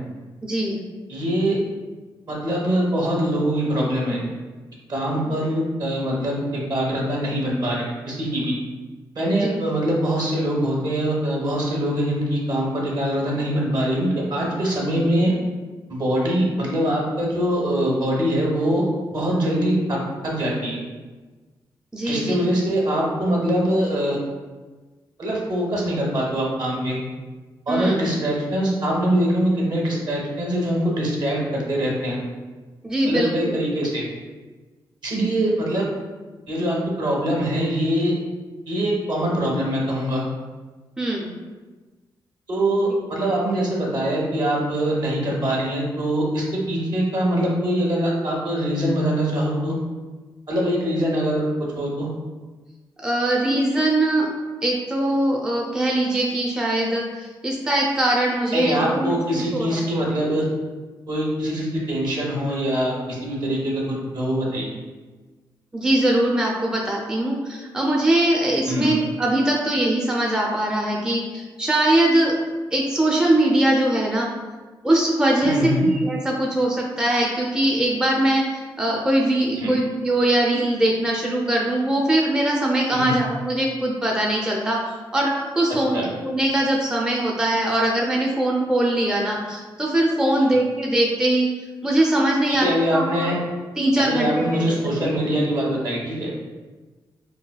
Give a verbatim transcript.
जी। ये मतलब बहुत लोगों की प्रॉब्लम है। काम पर अ, मतलब एकाग्रता नहीं बन पा रही किसी की भी। मैंने जी। अ, मतलब बहुत से लोग होते हैं अ, बहुत से लोग हैं जिनकी काम पर एकाग्रता नहीं बन पा रही क्योंकि आज के समय में बॉडी मतलब आपका जो अ, बॉडी है वो बहुत जल्दी थक थक जाती है। जी, जिसकी जी। वज़ह से आपको मतलब अ, मतलब फ़ोकस नहीं कर पाते हो आप काम पे और हुँ। डिस्ट्रैक्शंस आपने भी देखे होंगे कितने डिस्ट्रैक्शंस हैं जो हमको डिस्ट्रैक्ट करते रहते हैं, जी, मतलब कई बिल्कुल। तरीके से। इसीलिए मतलब ये जो आपकी प्रॉब्लम है ये ये एक कॉमन प्रॉब्लम मैं कहूँगा। हुँ। तो मतलब आपने जैसे बताया कि आप नहीं कर पा रही हैं, तो इसके पीछे का मतलब कोई अगर आप रीज़न बताना चाहो तो? मतलब एक रीज़न अगर कुछ हो तो? अ, रीज़न एक तो अ, कह लीजिए कि शायद इसका एक कारण मुझे नहीं, आपको बहुत किसी चीज़ की मतलब कोई किसी चीज़ की टेंशन हो या किसी भी तरीके का कुछ हो वो बताइए? जी, ज़रूर मैं आपको बताती हूँ। अ, मुझे अ, इसमें हुँ, अभी तक तो यही समझ आ पा रहा है कि शायद एक सोशल मीडिया जो है ना, उस वजह से हुँ, भी ऐसा कुछ हो सकता है क्योंकि एक बार मैं अ, कोई वी जी। कोई वीडियो या रील देखना शुरू कर दूँ, वो फिर मेरा समय कहाँ जा हुँ, रहा है मुझे खुद पता नहीं चलता और रात को अच्छा। सोने सोने का जब समय होता है और अगर मैंने फ़ोन खोल लिया ना, तो फिर फ़ोन देखते-देखते ही मुझे समझ नहीं ठीक है, आता अभी आपने कहाँ तीन चार अभी घंटे आपने मुझे कैसे चले सोशल गए। मीडिया की बात बताई, ठीक है?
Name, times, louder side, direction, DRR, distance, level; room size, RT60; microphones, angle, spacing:
voice 1, 0.4-0.8 5.3-5.4 9.4-9.6 21.9-22.5 27.7-28.1 32.8-33.6 41.0-41.3 53.0-54.3 54.6-59.8 65.7-72.4 72.7-74.3 74.8-91.5 91.8-93.3 93.8-95.1, right 1 dB, 10° right, -2 dB, 0.5 m, -22 dB
voice 2, 1.1-1.6 2.3-4.2 4.9-8.6 9.1-15.3 15.9-18.8 19.1-20.8 22.1-24.2 25.2-27.0 27.7-32.2 33.1-34.0 35.0-35.9 36.5-38.1 38.7-40.2 42.5-49.7 50.5-51.4 51.8-52.1 58.5-60.4 61.1-64.7 68.7-68.9 75.4-75.9 79.6-79.7 82.9-83.2 85.9-86.1 92.5-93.4 94.0-96.3, equal, 55° right, -3 dB, 1.1 m, -23 dB
4.8 x 2.2 x 2.2 m, 1.3 s
cardioid pair, 65°, 9 cm